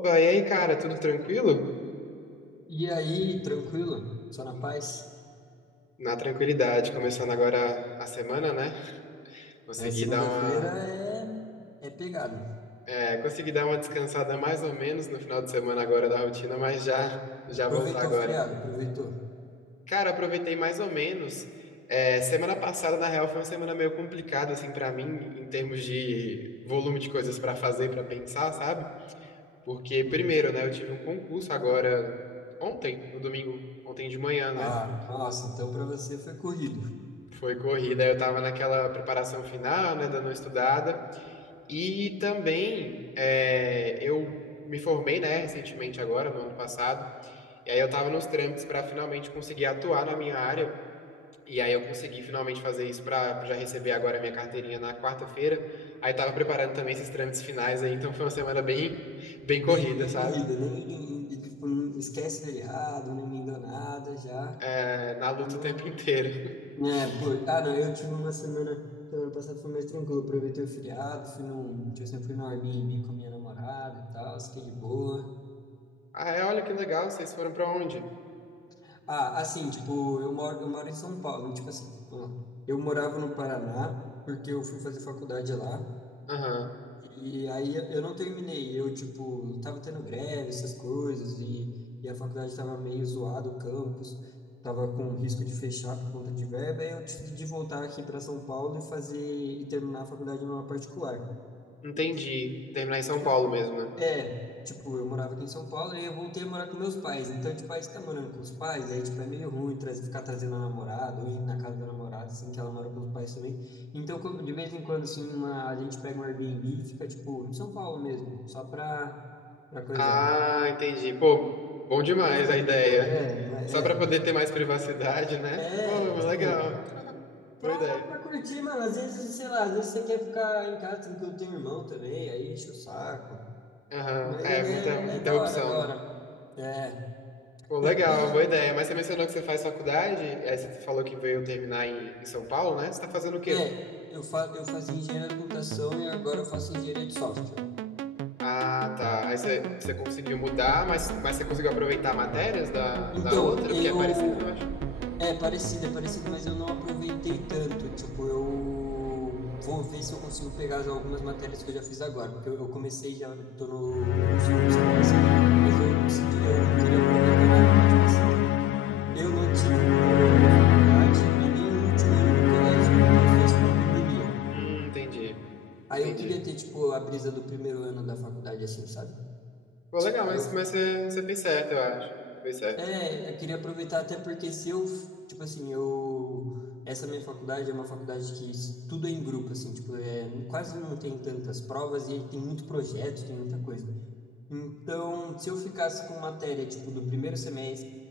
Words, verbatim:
Opa, e aí, cara, tudo tranquilo? E aí, tranquilo? Só na paz? Na tranquilidade, começando agora a semana, né? É, Consegui dar segunda-feira uma, é, é pegada. é, consegui dar uma descansada mais ou menos no final de semana agora da rotina, mas já, já voltar Aproveitou o agora. feriado, aproveitou. Cara, aproveitei mais ou menos. É, semana passada, na real, foi uma semana meio complicada, assim, pra mim, em termos de volume de coisas pra fazer, pra pensar, sabe? Porque, primeiro, né, eu tive um concurso agora, ontem, no domingo, ontem de manhã, né? Ah, nossa, então pra você foi corrido. Foi corrida, eu tava naquela preparação final, né, dando uma estudada. E também é, eu me formei, né, recentemente agora, no ano passado. E aí eu tava nos trâmites para finalmente conseguir atuar na minha área. E aí eu consegui finalmente fazer isso para já receber agora a minha carteirinha na quarta-feira. Aí tava preparando também esses trâmites finais aí, então foi uma semana bem, bem Bem, corrida, bem sabe? corrida, nem, nem- e, tipo, não esquece feriado, não emendou nada já. É, na luta o tempo No, inteiro. é, pô, ah, não, eu tive uma semana, semana passada foi mais tranquilo, aproveitei o feriado, fui num, tipo assim, fui no Airbnb com a minha namorada e tal, fiquei de boa. Ah, é, olha que legal, vocês foram pra onde? Ah, assim, tipo, eu moro, eu moro em São Paulo, tipo assim, ó, eu morava no Paraná, porque eu fui fazer faculdade lá, Aham. e aí eu eu não terminei, eu, tipo, tava tendo greve, essas coisas, e, e a faculdade tava meio zoada, o campus, tava com risco de fechar por conta de verba, aí eu decidi voltar aqui para São Paulo e fazer, e terminar a faculdade numa particular. Entendi. Terminar em São Paulo mesmo, né? É, tipo, eu morava aqui em São Paulo e eu voltei a morar com meus pais. Então, tipo, aí você tá morando com os pais, aí, tipo, é meio ruim trazer, ficar trazendo a namorada ou ir na casa da namorada, assim, que ela mora com os pais também. Então, como- de vez em quando, assim, uma, a gente pega um Airbnb e fica, tipo, em São Paulo mesmo, só pra, pra coisar. Ah, entendi. Pô, bom Pra demais ficar a de boa. ideia. É, Só pra é, poder ter mais privacidade, né? Pô, é, tipo, legal. Boa pra, ideia. pra curtir, mano. Às vezes, sei lá, às vezes você quer ficar em casa, tranquilo, eu tenho irmão também, aí enche o saco. Aham, Mas é, muita, é, é muita da hora, é da opção. hora. É. Pô, legal, boa ideia. Mas você mencionou que você faz faculdade, é, você falou que veio terminar em, em São Paulo, né? Você tá fazendo o quê? É, eu, fa eu fazia engenharia de computação e agora eu faço engenharia de software. Ah, tá. Aí você, você conseguiu mudar, mas, mas você conseguiu aproveitar matérias da, da Então, outra, porque é parecido, eu. eu acho. É parecido, é parecido, mas eu não aproveitei tanto. Tipo, eu vou ver se eu consigo pegar já algumas matérias que eu já fiz agora, porque eu, eu comecei já, tô no, no segundo semestre, mas eu decidi, eu não queria aproveitar nada. Tipo assim, eu não tive um bom ano na faculdade e nem o último ano do colégio, porque fez com a pandemia. Hum, entendi. Aí eu queria Entendi. ter, tipo, a brisa do primeiro ano da faculdade, assim, sabe? Pô, legal, Aí eu, mas, mas você, você fez certo, eu acho. Você fez certo. é, eu queria aproveitar até porque se eu, tipo assim, eu, essa minha faculdade é uma faculdade que s- tudo é em grupo, assim, tipo, é, quase não tem tantas provas e tem muito projeto, tem muita coisa. Então, se eu ficasse com matéria, tipo, do primeiro semestre,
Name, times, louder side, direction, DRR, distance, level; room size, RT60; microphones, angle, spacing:
voice 1, 0.0-1.6 6.0-9.0 9.3-10.7 12.9-17.2 17.5-18.3 19.9-21.4 21.9-28.8 29.2-29.3 29.7-32.1 32.6-33.6 33.9-34.7 37.3-41.3 41.7-44.4 44.7-50.7 51.5-60.4 64.6-66.5 76.1-78.0 86.3-86.7 101.8-103.9 119.9-121.5 121.9-123.2 123.7-126.7 127.0-127.1 127.6-128.0 133.9-135.8 137.7-143.6 148.4-153.6 153.8-154.5 174.5-175.4 176.0-176.3 179.9-182.1 182.4-182.8, left 3 dB, 35° left, 5 dB, 1.9 m, -28 dB
voice 2, 2.7-5.1 9.8-11.5 11.8-12.4 17.7-19.2 30.0-30.1 34.5-36.9 37.3-37.4 59.6-64.6 65.4-66.0 66.8-68.8 69.1-75.3 78.8-82.4 82.7-84.0 84.3-85.8 87.1-94.1 94.6-101.3 104.0-104.4 104.6-119.2 119.7-120.2 122.2-123.9 125.6-126.6 127.6-133.4 134.2-136.0 136.6-137.1 137.8-138.4 143.5-143.7 144.1-147.6 153.1-154.4 155.2-168.4 169.1-174.3 175.9-179.2 180.3-180.7 182.8-193.9 194.5-197.8, left 2 dB, 20° left, 0 dB, 1.7 m, -34 dB
sound 1, 144.7-157.9, right 13 dB, 80° right, 0.5 m, -36 dB
sound 2, 150.3-161.7, right 4 dB, 55° right, 2.3 m, -40 dB
sound 3, 163.9-175.2, left 14 dB, 80° left, 0.4 m, -21 dB
27.5 x 13.5 x 9.5 m, 2.7 s
cardioid pair, 90°, 20 cm